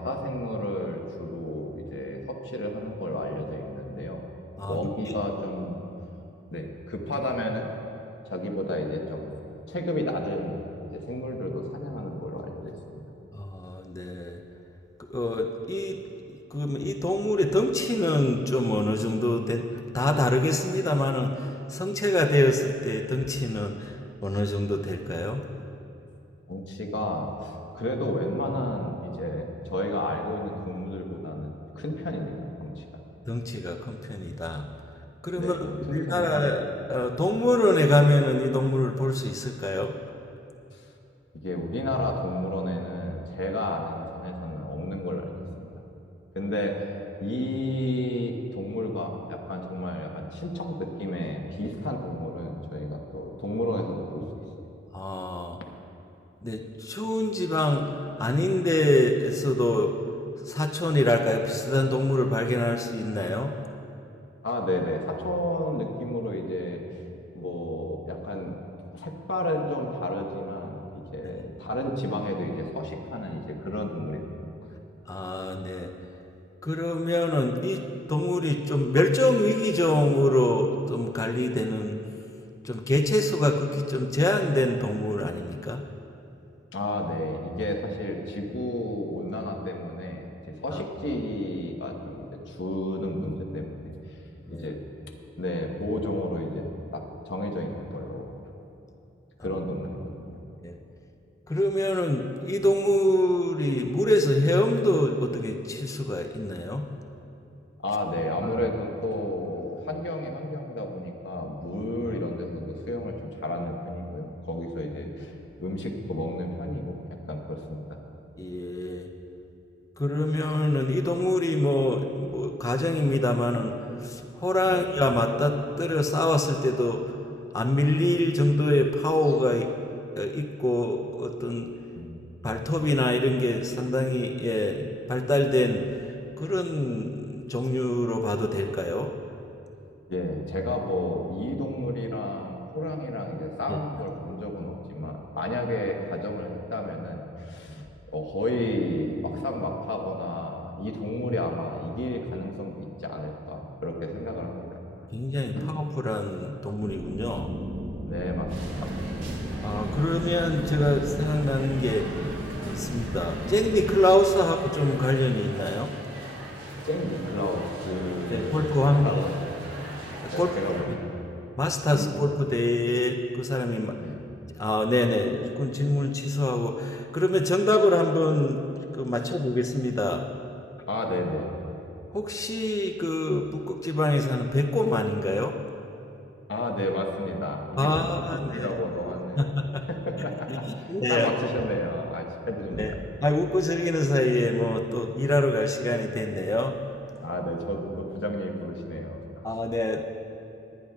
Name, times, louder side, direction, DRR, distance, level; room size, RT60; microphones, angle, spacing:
voice 1, 0.0-4.2 4.6-5.8 6.5-7.7 8.2-9.3 9.7-10.7 10.9-13.1 26.5-32.8 35.4-36.5 40.7-40.8 41.4-45.7 46.3-46.8 47.2-54.2 64.4-66.8 67.3-68.6 68.9-74.4 86.7-93.9 94.5-94.8 95.4-96.7 96.9-98.3 99.4-100.4 107.8-113.2 113.4-115.3 115.6-118.0 124.6-124.9 131.9-132.2 140.1-154.8 155.6-155.7 158.1-158.8 164.4-164.5 166.8-169.4 170.3-171.3 171.9-172.1 174.0-174.2 180.9-181.6 186.5-187.9 188.4-189.5 189.9-193.0 197.2-199.5, left 1 dB, 70° left, 2 dB, 1.0 m, -31 dB
voice 2, 4.6-5.1 13.3-14.4 15.0-16.0 16.3-25.5 33.3-34.7 35.2-40.0 54.9-55.6 56.4-60.0 60.4-63.5 71.2-71.5 75.1-75.9 76.6-77.8 78.1-82.0 82.6-85.9 90.7-90.8 94.5-94.7 100.6-100.8 101.5-106.9 108.4-108.6 118.4-119.1 120.0-127.1 127.5-129.7 130.2-131.7 132.4-139.1 143.7-143.8 147.7-147.9 155.1-157.5 159.6-162.1 162.6-165.9 168.3-169.2 170.2-170.5 171.6-174.0 174.6-178.6 178.9-180.3 182.1-185.6 187.8-188.7 189.4-189.9 190.5-190.6 190.9-191.3 192.8-192.9 193.2-196.8 199.4-200.0, left 1 dB, 15° left, 4 dB, 0.5 m, -25 dB
sound 1, 156.8-164.0, equal, 35° right, 0.9 m, -34 dB
sound 2, 158.5-170.8, right 1 dB, 90° right, 2.9 m, -39 dB
22.0 x 10.0 x 2.3 m, 2.8 s
head